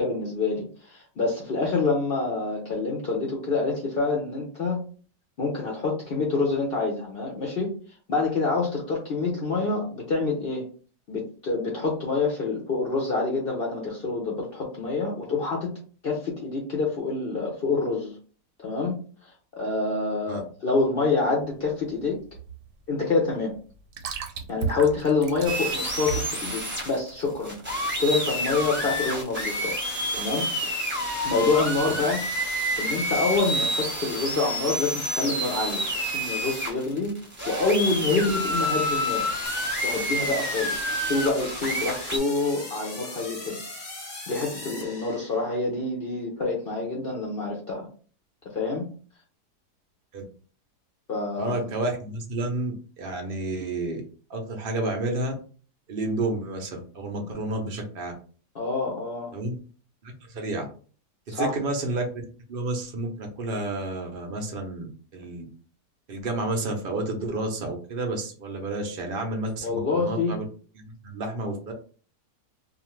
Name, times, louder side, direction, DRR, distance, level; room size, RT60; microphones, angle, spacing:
voice 1, 0.0-4.8 5.4-7.7 8.1-10.7 11.1-15.7 16.0-18.2 18.6-19.0 19.2-22.2 22.9-23.5 24.5-29.7 30.1-30.7 31.2-32.2 32.8-37.2 37.5-39.3 39.8-43.6 44.3-47.9 48.5-48.9 51.1-51.7 58.5-59.3 61.3-61.5 69.6-70.4, left 3 dB, 60° left, -2 dB, 0.5 m, -27 dB
Hand in water, 21.4-28.1, right 6 dB, 85° right, 1.2 m, -36 dB
sound 1, 25.4-42.2, equal, 10° right, 0.6 m, -29 dB
sound 2, 39.4-45.6, left 2 dB, 35° left, 0.9 m, -40 dB
voice 2, 51.4-54.0 54.3-55.3 55.9-58.1 59.3-59.6 60.0-60.6 61.3-64.9 65.1-65.5 66.1-70.4 70.8-71.7, right 2 dB, 65° right, 3 dB, 0.5 m, -30 dB
2.6 x 2.4 x 3.0 m, 0.40 s
omnidirectional pair, 1.7 m